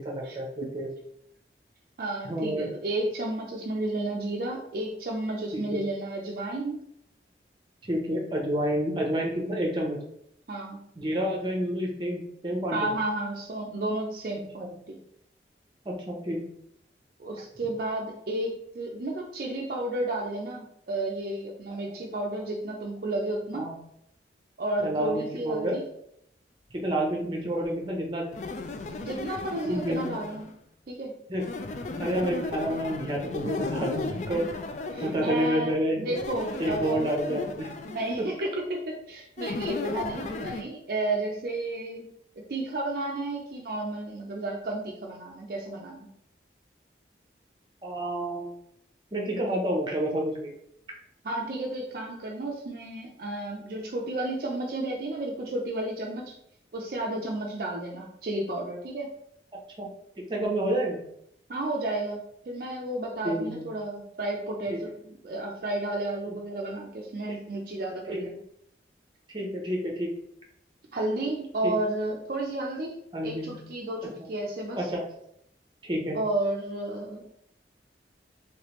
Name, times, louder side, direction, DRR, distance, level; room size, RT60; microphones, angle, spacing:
voice 1, 0.1-0.9 2.2-2.7 5.5-5.8 7.9-10.0 11.0-12.8 14.6-14.7 15.8-16.5 23.5-23.7 24.8-25.7 26.7-28.2 29.7-30.1 31.3-31.4 32.0-34.4 35.0-36.1 36.6-37.7 38.2-38.3 47.8-48.6 49.1-50.5 59.8-59.9 60.3-61.0 63.2-63.6 64.7-64.8 68.1-68.2 69.3-70.1 71.6-71.7 73.1-73.5 74.8-75.0 75.8-76.2, right 1 dB, 25° right, 0 dB, 0.7 m, -29 dB
voice 2, 2.0-6.8 10.5-10.8 12.7-15.0 17.2-23.7 24.6-25.8 29.0-30.5 30.9-31.1 34.9-37.1 37.9-46.1 51.2-56.3 56.7-59.1 61.5-62.2 62.5-68.4 70.9-72.9 73.2-74.9 76.1-77.2, right 2 dB, 55° right, -1 dB, 0.4 m, -32 dB
sound 1, 28.3-30.5 31.4-35.6 36.1-38.3 39.4-40.6, left 3 dB, 40° left, 0.3 m, -35 dB
3.3 x 3.2 x 3.0 m, 0.73 s
head